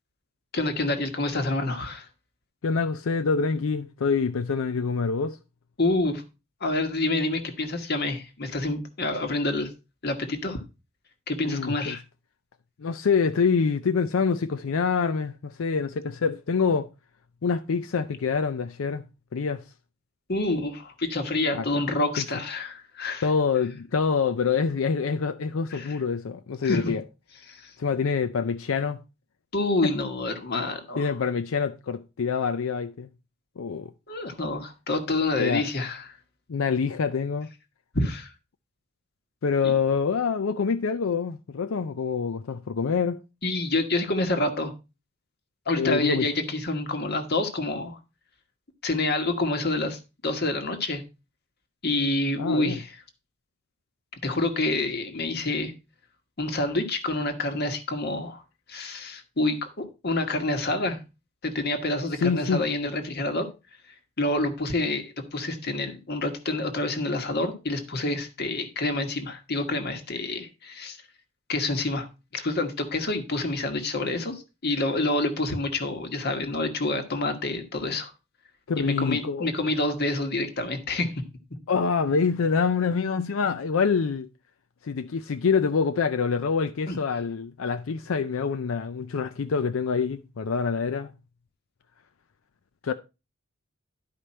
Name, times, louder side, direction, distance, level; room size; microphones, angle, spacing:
voice 1, 0.5-2.1 5.8-6.2 6.6-9.7 10.0-10.6 11.3-12.0 20.3-23.2 25.7-26.0 26.6-26.8 27.5-27.7 29.5-31.1 34.1-36.1 37.9-38.3 39.6-39.7 43.4-44.7 45.7-48.0 48.8-51.0 51.8-52.9 54.2-55.7 56.4-58.4 58.7-61.0 61.4-63.5 64.2-71.0 71.5-72.1 72.3-78.1 78.8-81.1 86.9-87.0, left 2 dB, 55° left, 1.4 m, -27 dB
voice 2, 2.6-5.4 11.4-12.0 12.8-16.9 17.4-19.0 19.3-19.6 21.5-21.7 22.2-22.3 23.2-27.0 27.8-29.0 29.8-29.9 31.0-33.1 33.6-33.9 35.4-35.6 36.5-37.5 39.4-43.2 45.8-46.3 52.4-52.8 62.2-62.6 78.7-79.5 81.7-84.3 84.8-91.1 92.8-92.9, left 5 dB, 90° left, 0.5 m, -26 dB
11.5 x 5.1 x 4.3 m
head